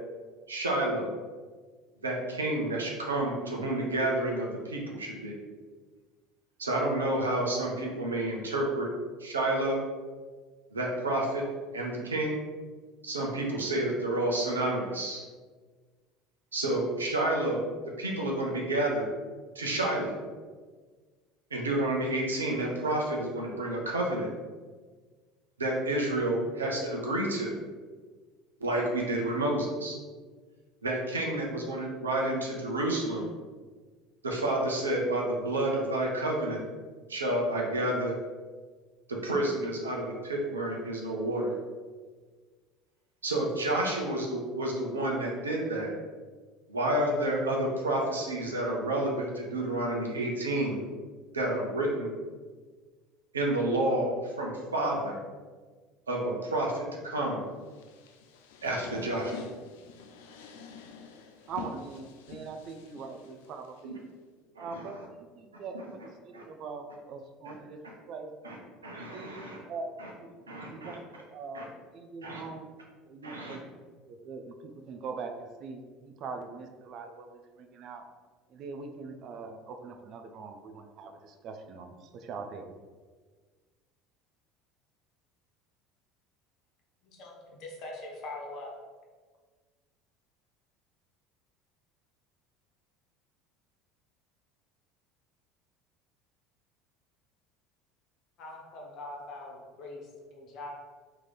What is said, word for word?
Shiloh, that king that should come, to whom the gathering of the people should be. So I don't know how some people may interpret Shiloh, that prophet, and the king. Some people say that they're all synonymous. So Shiloh, the people are going to be gathered to Shiloh. In Deuteronomy eighteen, that prophet is going to bring a covenant that Israel has to agree to, like we did with Moses. That king that was going to ride into Jerusalem, the Father said, by the blood of thy covenant shall I gather the prisoners out of the pit wherein is no water. So if Joshua was the, was the one that did that, why are there other prophecies that are relevant to Deuteronomy eighteen that are written in the law from father of a prophet to come after Joshua? I want to, and I think you are probably, uh, but yeah, when speaking about us going to this place, do you, uh, you want, uh, in your home, you the, the, the people can go back and see. He probably missed a lot of what we're bringing out. And then we can uh, open up another room. We want to have a discussion on what y'all think. Discussion, follow up. How come God found grace in Joshua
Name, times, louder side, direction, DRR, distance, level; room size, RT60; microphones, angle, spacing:
voice 1, 0.5-1.1 2.0-5.3 6.6-8.9 9.2-9.8 10.7-11.4 11.7-12.4 13.0-15.2 16.5-17.6 18.0-19.1 19.5-20.2 21.5-24.3 25.6-27.6 28.6-30.0 30.8-33.3 34.2-36.6 37.1-38.1 39.1-41.5 43.2-45.9 46.7-50.8 51.3-52.2 53.3-55.2 56.1-57.5 58.6-59.4 64.6-64.9 66.3-66.4 68.4-68.6 68.8-69.6 70.0-70.1 70.5-71.0 71.5-71.6 72.2-72.4 73.2-73.6, right 1 dB, 85° right, -1 dB, 0.7 m, -30 dB
sound 1, 57.7-63.8, left 5 dB, 70° left, 0.3 m, -46 dB
voice 2, 61.5-64.0 64.6-67.8 68.1-68.3 69.1-72.7 73.0-73.7 74.0-78.0 78.5-82.7, right 4 dB, 50° right, 5 dB, 0.4 m, -42 dB
voice 3, 87.0-88.7 98.4-100.7, left 2 dB, 50° left, -1 dB, 1.0 m, -42 dB
3.1 x 2.9 x 3.9 m, 1.5 s
figure-of-eight pair, 70°, 0 cm